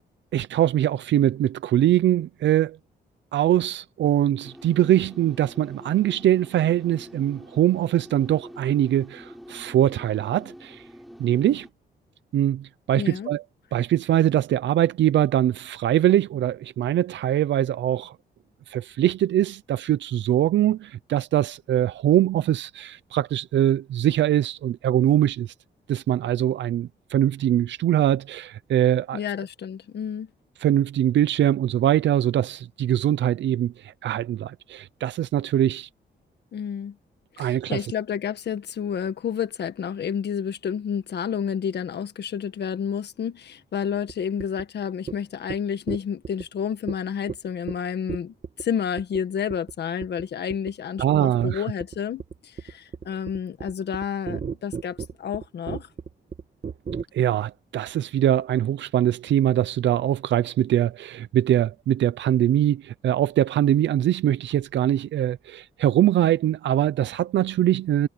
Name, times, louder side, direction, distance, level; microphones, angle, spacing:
voice 1, 0.3-2.8 3.3-10.8 11.2-11.7 12.3-13.4 13.7-18.1 18.7-25.5 25.9-29.2 30.6-35.9 37.4-37.8 51.0-51.6 57.1-68.1, right 12 dB, 85° right, 0.6 m, -22 dB
sound 1, 4.4-11.7, equal, ahead, 6.9 m, -46 dB
voice 2, 12.9-13.3 29.1-30.3 36.5-36.9 37.4-55.9, left 8 dB, 70° left, 1.5 m, -30 dB
sound 2, 44.1-44.2 44.4-44.6 45.1-45.2 45.5-45.6 45.9-46.5 46.9-47.0 47.3-47.4 47.7-47.8 48.1-48.6 49.0-49.2 49.5-49.7 50.0-50.3 50.5-50.7 51.0-57.0, right 6 dB, 45° right, 2.4 m, -34 dB
wide cardioid pair, 130°, 18 cm